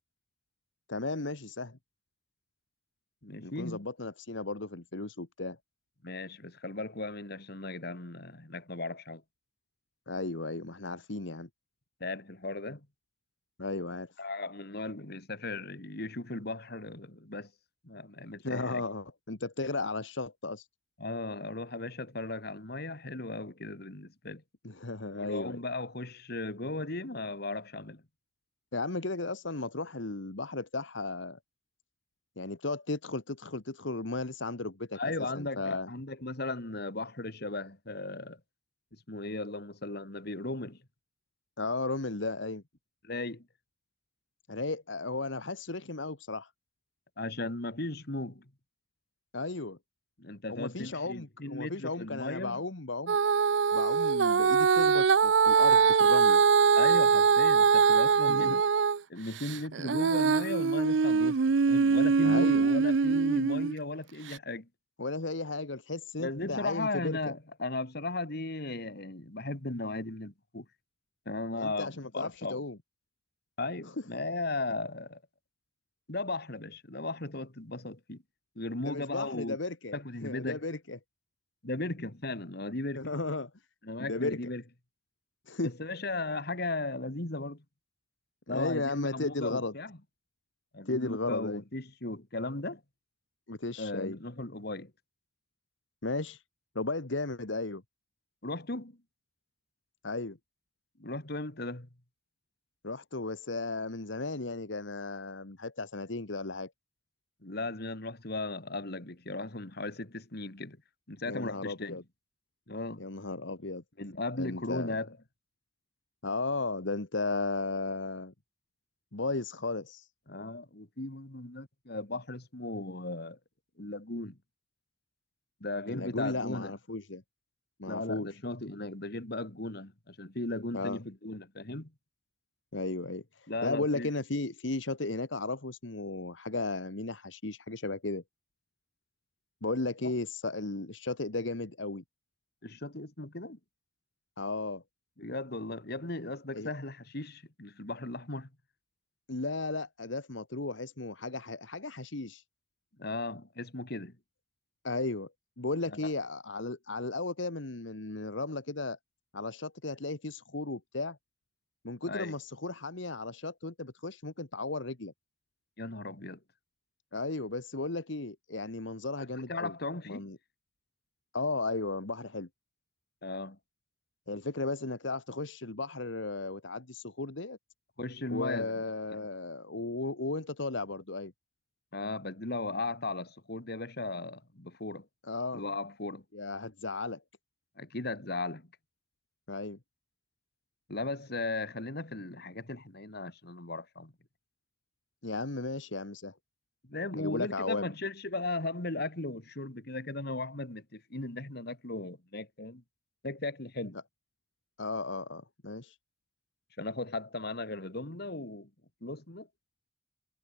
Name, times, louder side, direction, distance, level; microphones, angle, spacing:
voice 1, 0.9-1.8 3.4-5.6 10.1-11.5 13.6-14.1 18.4-20.6 24.6-25.6 28.7-31.4 32.4-35.0 35.3-35.9 41.6-42.6 44.5-46.5 49.3-49.8 50.5-53.2 53.7-56.4 58.3-58.6 62.2-62.7 65.0-67.2 71.5-72.8 78.8-81.0 82.9-83.5 84.1-84.4 85.5-85.7 88.5-89.7 90.8-91.6 93.5-94.2 96.0-96.4 96.7-97.8 100.0-100.4 102.8-106.7 111.2-112.0 113.0-113.8 114.4-114.9 116.2-118.3 119.1-120.1 125.9-127.2 127.8-128.3 130.7-131.0 132.7-138.2 139.6-142.0 144.4-144.8 146.5-146.7 149.3-152.4 154.8-155.3 155.6-159.0 159.3-161.2 161.8-165.1 167.1-169.7 170.1-170.4 171.3-172.5 174.3-177.6 178.3-181.3 185.3-185.6 186.3-187.2 189.5-189.8 195.2-196.3 197.1-197.9 204.8-205.9, left 3 dB, 75° left, 1.6 m, -35 dB
voice 2, 3.2-3.8 6.0-9.2 12.0-12.9 14.2-17.5 17.8-18.8 21.0-24.4 25.1-28.0 34.9-38.4 38.9-40.8 43.0-43.5 47.2-48.5 50.2-52.6 56.7-58.6 59.1-61.4 61.7-64.7 66.2-70.7 71.3-72.6 73.6-75.2 76.1-78.2 78.6-79.6 79.9-80.6 81.6-83.1 83.8-84.6 85.6-87.6 88.5-90.0 90.7-92.8 93.8-94.9 98.4-99.0 101.0-101.9 107.4-110.8 111.1-112.0 112.7-113.1 114.0-115.1 120.3-123.4 123.8-124.4 125.6-126.7 127.9-131.9 133.5-134.1 140.0-140.1 142.6-143.6 145.2-148.5 153.0-154.1 155.9-156.1 162.1-162.3 165.8-166.4 169.4-170.3 173.2-173.6 178.0-178.8 179.2-179.3 181.9-185.1 185.5-186.2 187.8-188.7 190.9-194.1 196.9-202.8 203.2-204.0 206.8-208.7 209.0-209.5, left 2 dB, 55° left, 2.7 m, -37 dB
Female singing, 53.1-59.0 59.4-63.7 64.3-64.4, right 5 dB, 70° right, 0.5 m, -23 dB
head